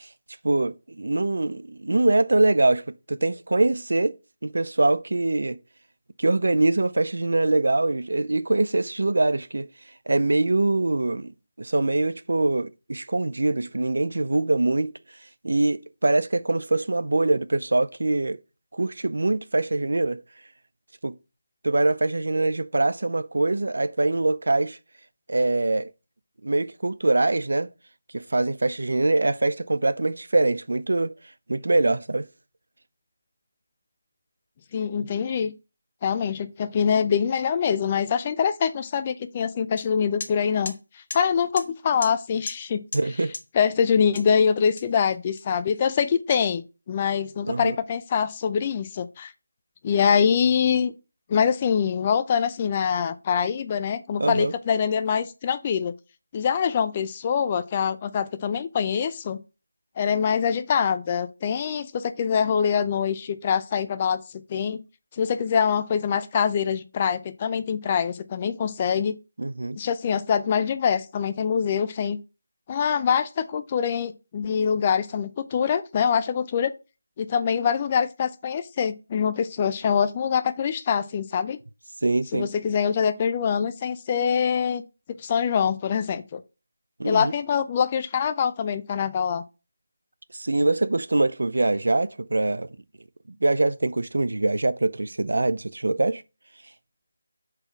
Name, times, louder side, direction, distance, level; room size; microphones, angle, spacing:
voice 1, 0.4-4.2 4.4-5.6 6.2-9.7 10.1-11.3 11.6-14.9 15.4-18.4 18.7-20.2 21.0-21.1 21.6-24.8 25.3-25.9 26.4-27.7 28.1-31.1 31.5-32.3 42.9-43.3 47.5-47.8 54.2-54.5 69.4-69.8 82.0-82.5 87.0-87.3 90.3-92.7 93.4-96.2, right 2 dB, 70° right, 0.4 m, -23 dB
voice 2, 34.7-35.5 36.0-42.8 43.5-49.3 49.8-50.9 51.3-55.9 56.3-59.4 60.0-64.2 64.5-64.8 65.1-69.2 69.8-72.2 72.7-76.7 77.2-81.6 82.3-84.8 85.2-86.4 87.0-89.4, left 7 dB, 25° left, 0.4 m, -24 dB
sound 1, 39.8-39.9 40.2-40.3 40.6-40.8 41.1-41.2 41.6-41.7 42.0-42.1 42.5-42.6 42.9-43.0 43.3-43.4 44.1-44.3 44.8-45.8, left 3 dB, 45° left, 0.9 m, -35 dB
5.3 x 4.2 x 4.5 m
figure-of-eight pair, 160°, 0 cm